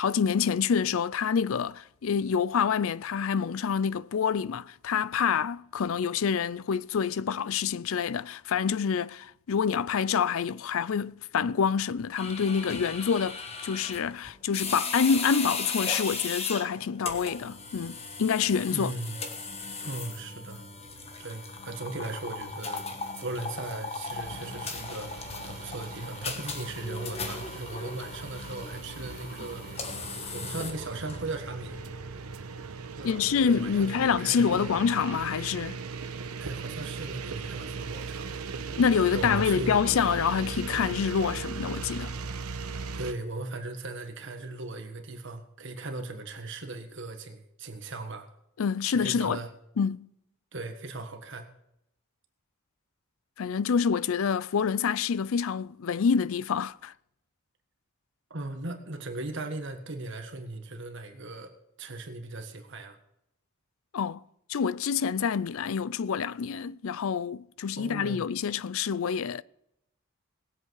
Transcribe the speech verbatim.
好几年前去的时候，它那个呃油画外面它还蒙上了那个玻璃嘛，他怕可能有些人会做一些不好的事情之类的，反正就是如果你要拍照，还有还会反光什么的，他们对那个原作的就是就是保安安保措施，我觉得做的还挺到位的，嗯，应该是原作。嗯，是的，对，那总体来说，我觉得佛罗伦萨其实确实是一个很不错的地方，它不仅仅是人文嘛，就是我们晚上的时候还吃了那个，我不知道那个小山坡叫啥名。也是米开朗基罗的广场吗？还是？对，好像是那个米开朗基罗广场。那里有一个大卫的雕像，然后还可以看日落什么的，我记得。对，我们反正在那里看日落，有一个地方可以看到整个城市的一个景景象吧。嗯，是的，是的，我嗯，对，非常好看。反正就是我觉得佛罗伦萨是一个非常文艺的地方。嗯，那那整个意大利呢？对你来说，你觉得哪个城市你比较喜欢呀？哦，就我之前在米兰有住过两年，然后就是意大利有一些城市我也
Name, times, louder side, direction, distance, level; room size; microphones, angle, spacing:
voice 1, 0.0-18.9 33.0-35.8 38.8-42.1 48.6-49.4 49.8-50.1 53.4-56.9 63.9-64.2 64.5-69.4, left 6 dB, 70° left, 0.4 m, -27 dB
sound 1, 12.2-31.2, left 4 dB, 30° left, 1.2 m, -37 dB
voice 2, 18.7-19.2 19.8-20.6 21.2-22.8 23.1-29.8 30.3-31.8 33.0-34.8 36.4-38.4 39.1-39.8 42.9-48.3 48.9-49.5 50.5-51.5 58.3-61.5 61.8-63.0 67.8-68.2, right 2 dB, 55° right, 1.6 m, -38 dB
sound 2, 24.1-43.1, right 4 dB, 85° right, 1.1 m, -38 dB
20.0 x 8.1 x 4.8 m
head